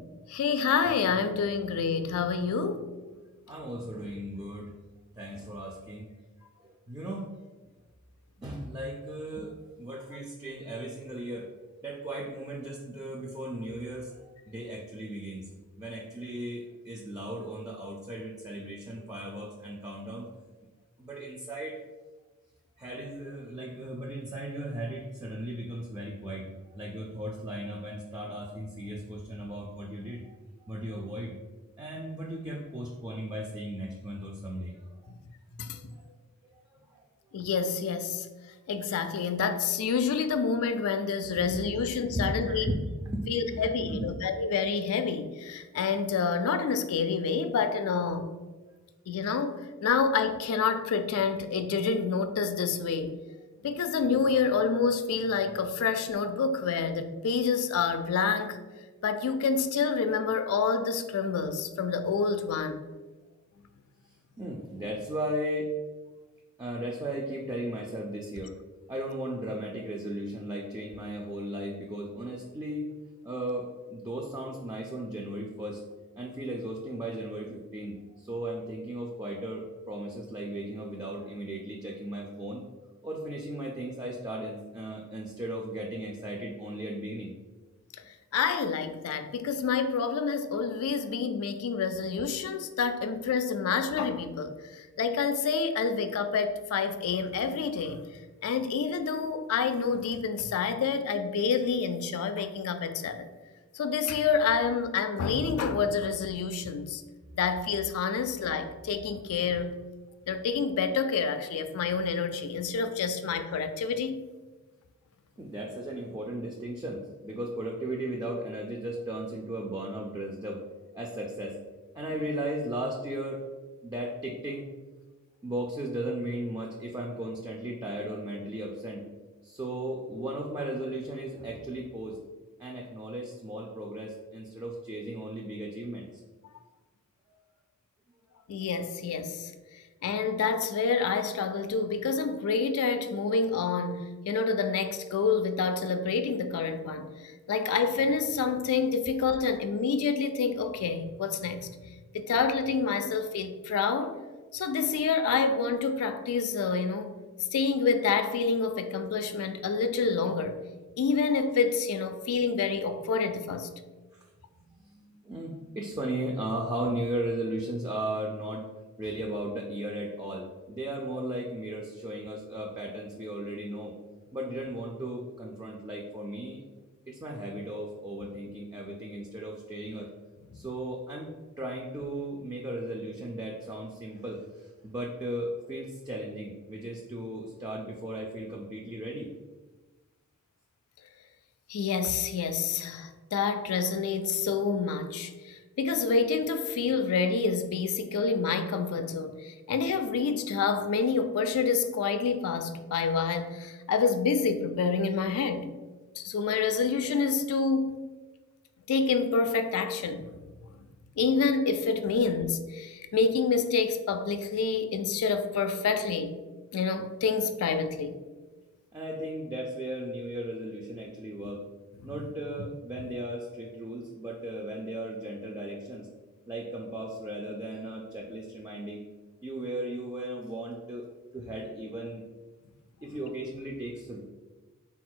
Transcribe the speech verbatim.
Hey, hi, I'm doing great. How are you? I'm also doing good. Thanks for asking. You know, like uh, what feels strange every single year? That quiet moment just uh, before New Year's Day actually begins. When actually is loud on the outside with celebration, fireworks, and countdowns, but inside head is uh, like uh, but inside your head it suddenly becomes very quiet, like your thoughts line up and start asking serious question about what you did, what you avoid, and what you kept postponing by saying next month or someday. Yes, yes, exactly. And that's usually the moment when this resolution suddenly feel heavy, you know, very, very heavy. And uh, not in a scary way, but in a, you know, now I cannot pretend it didn't notice this way. Because the new year almost feel like a fresh notebook where the pages are blank, but you can still remember all the scribbles from the old one. Hmm, that's why uh, that's why I keep telling myself this year I don't want dramatic resolution like change my whole life, because honestly uh, those sounds nice on January first and feel exhausting by January fifteenth. So I'm thinking of quieter promises like waking up without immediately checking my phone or finishing my things I start in, uh, instead of getting excited only at beginning. I like that because my problem has always been making resolutions that impress imaginary people. Like I'll say I'll wake up at five a m every day, and even though I know deep inside that I barely enjoy waking up at seven. So this year I'm I'm leaning towards the resolutions that feels honest, like taking care, you know, taking better care actually of my own energy instead of just my productivity. That's such an important distinction because productivity without energy just turns into a burnout dressed up as success. And I realized last year that ticking boxes doesn't mean much if I'm constantly tired or mentally absent. So one of my resolution is actually pause and acknowledge small progress instead of chasing only big achievements. Yes, yes. And that's where I struggle too because I'm great at moving on, you know, to the next goal without celebrating the current one. Like I finish something difficult and immediately think, okay, what's next? Without letting myself feel proud. So this year I want to practice, uh, you know, staying with that feeling of accomplishment a little longer, even if it's, you know, feeling very awkward at the first. Mm, It's funny uh, how New Year resolutions are not really about the year at all. They are more like mirrors showing us uh, patterns we already know but didn't want to confront. Like for me, it's my habit of overthinking everything instead of staying up. So I'm trying to make a resolution that sounds simple but uh, feels challenging, which is to start before I feel completely ready. Yes, yes, that resonates so much because waiting to feel ready is basically my comfort zone, and I have reached how many opportunities quietly passed by while I was busy preparing in my head. So, my resolution is to take imperfect action, even if it means making mistakes publicly instead of perfectly, you know, things privately. And I think that's where New Year resolution actually work. Not uh, when they are strict rules, but uh, when they are gentle directions, like compass rather than a checklist reminding you where you uh, want to, to head, even if you occasionally take slow.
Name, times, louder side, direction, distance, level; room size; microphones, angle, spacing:
voice 1, 0.3-2.9 35.6-35.8 37.3-38.3 38.7-42.7 43.3-48.3 49.1-49.6 49.8-53.1 53.6-58.6 59.0-62.8 88.3-98.0 98.4-103.3 103.8-107.0 107.3-109.7 110.3-114.2 138.5-139.5 140.0-147.1 147.5-151.7 152.1-154.2 154.5-157.1 157.5-160.6 161.0-163.7 191.7-205.7 206.2-207.9 208.9-210.3 211.2-216.3 216.7-218.2, left 5 dB, 80° left, 0.3 m, -28 dB
voice 2, 3.5-4.7 5.2-6.1 6.9-7.3 8.4-11.5 11.8-14.2 14.5-15.5 15.8-20.3 21.0-21.8 22.8-26.5 26.7-30.2 30.7-31.3 31.8-34.8 35.7-35.8 36.7-36.8 41.2-41.4 41.7-41.8 42.1-44.1 64.4-65.7 66.6-68.5 68.9-72.9 73.2-75.8 76.2-82.6 83.0-87.3 115.4-120.6 120.9-121.6 121.9-123.4 123.8-124.7 125.4-129.0 129.4-132.2 132.6-136.1 137.3-137.4 164.5-168.7 169.0-173.9 174.3-176.6 177.1-180.1 180.5-181.3 181.6-189.3 212.1-212.2 218.9-221.6 222.0-226.1 226.5-229.0 229.4-231.1 231.3-232.2 233.0-234.2, right 1 dB, 15° right, 0.3 m, -36 dB
4.0 x 2.3 x 4.4 m
head